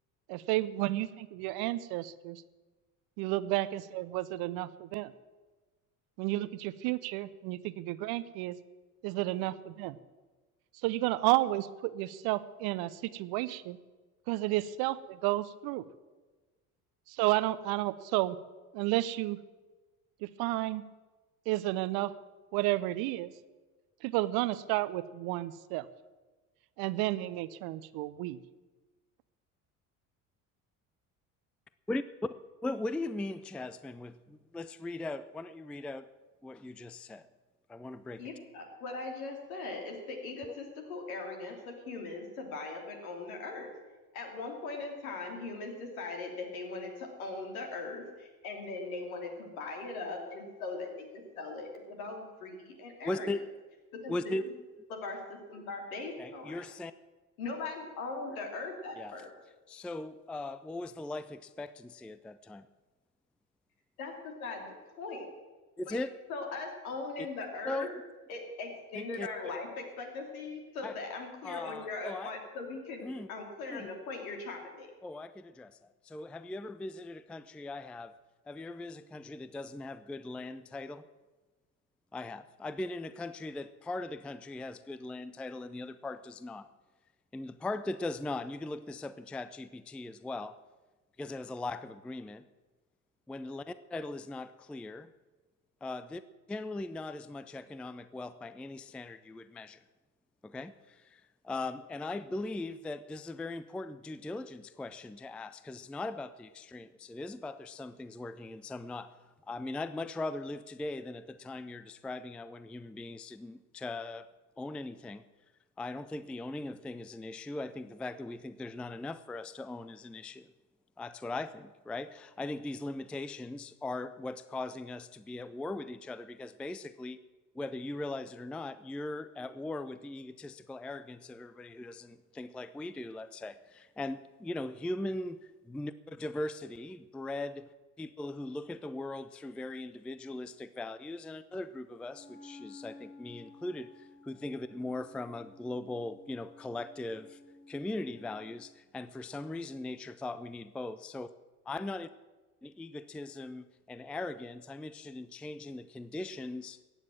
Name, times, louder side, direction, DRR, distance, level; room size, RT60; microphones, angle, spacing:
voice 1, 0.3-2.4 3.2-5.1 6.2-8.6 9.0-10.0 10.8-13.8 14.3-15.8 17.1-18.4 18.7-19.4 20.2-20.8 21.5-22.1 22.5-23.3 24.0-25.9 26.8-28.4, right 17 dB, 60° right, 17 dB, 0.7 m, -31 dB
voice 2, 32.6-36.1 36.4-37.3 37.7-38.3 40.4-40.6 53.1-53.4 54.1-54.4 54.8-54.9 56.2-56.9 59.0-59.2 59.7-62.7 65.8-66.1 67.6-67.9 68.9-69.5 70.8-70.9 71.4-72.3 73.0-73.3 73.7-73.9 75.0-75.8 76.0-78.1 78.5-81.1 82.1-86.7 87.3-90.6 91.2-92.5 93.3-95.1 95.8-96.2 96.5-99.8 100.4-109.2 109.5-114.3 114.6-115.2 115.8-120.5 121.0-127.2 127.5-135.9 136.2-137.7 138.0-147.4 147.7-151.3 151.7-152.1 152.6-156.8, left 2 dB, 5° left, 14 dB, 0.4 m, -39 dB
voice 3, 38.2-43.7 44.1-53.3 54.0-54.5 54.9-56.6 57.4-59.3 64.0-64.7 65.0-65.3 65.9-66.0 66.3-67.9 68.3-74.9, left 3 dB, 75° left, 2 dB, 2.9 m, -40 dB
Wind instrument woodwind instrument, 142.1-148.7, left 2 dB, 20° left, 4.9 m, -54 dB
15.0 x 9.1 x 7.6 m, 1.2 s
hypercardioid pair, 60°, 43 cm